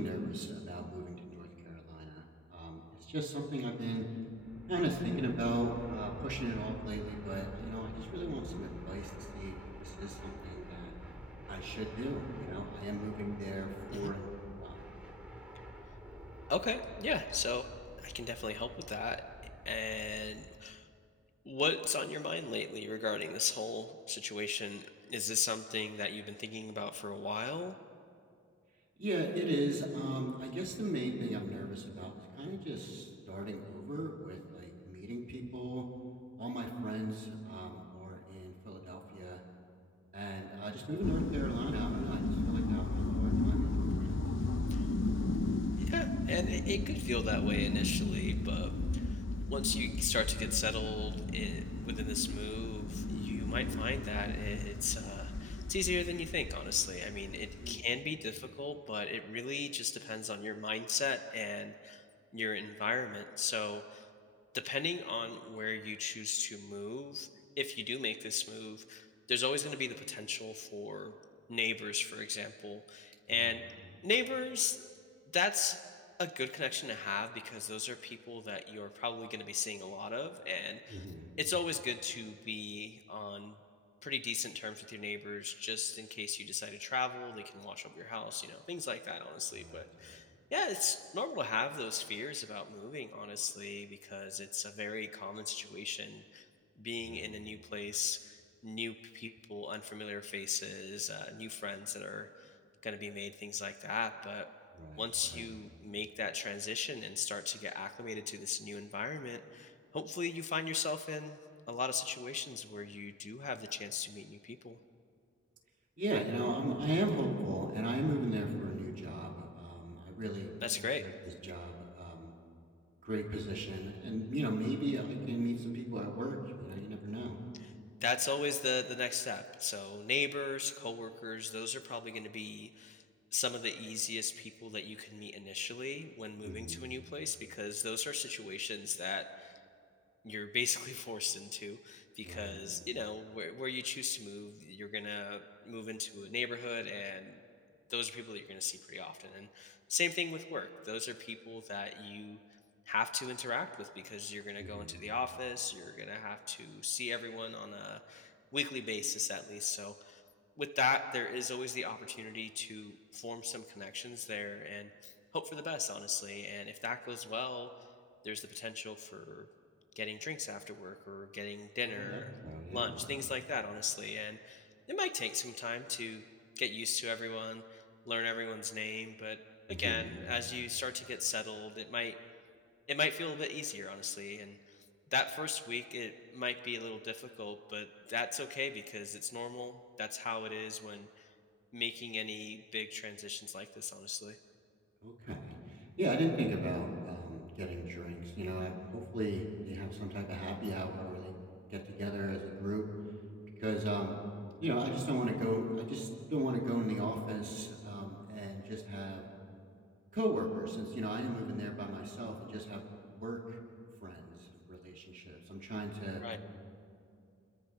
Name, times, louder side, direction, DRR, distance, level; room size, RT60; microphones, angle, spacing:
voice 1, 0.0-2.2 2.5-4.0 4.7-10.9 11.5-14.3 14.6-14.8 29.0-35.8 36.4-39.4 40.1-43.7 44.0-44.2 57.6-57.9 73.4-73.5 80.9-81.3 89.6-90.2 97.0-97.3 104.7-105.5 116.0-120.5 121.0-121.1 121.4-122.3 123.0-127.4 136.4-136.8 142.2-142.5 154.6-155.0 171.9-173.0 179.7-180.1 195.0-201.3 201.7-202.8 203.6-204.2 204.6-209.2 210.1-212.9 213.2-213.6 214.0-216.2, right 1 dB, 40° right, 0 dB, 2.9 m, -38 dB
Fixed-wing aircraft airplane, 4.3-20.6, equal, 5° right, 2.3 m, -49 dB
voice 2, 16.5-17.7 18.0-19.2 19.7-20.9 21.4-27.8 44.7-44.9 45.8-49.2 49.5-62.0 62.3-64.1 64.5-67.3 67.6-71.1 71.5-73.6 74.0-74.9 75.3-75.8 76.2-81.1 81.4-83.6 84.0-96.5 96.8-98.4 98.6-102.5 102.8-104.5 105.0-111.4 111.7-114.8 120.6-121.0 127.6-127.7 128.0-133.0 133.3-139.6 140.2-147.4 147.9-152.4 152.9-160.2 160.6-167.7 168.2-169.5 170.0-172.3 172.7-176.2 176.6-179.4 179.7-182.1 182.9-184.9 185.1-191.3 191.7-194.4 216.2-216.4, left 5 dB, 35° left, 10 dB, 0.7 m, -38 dB
sound 1, 41.0-57.7, left 2 dB, 70° left, 0.7 m, -35 dB
29.5 x 21.5 x 5.8 m, 2.4 s
head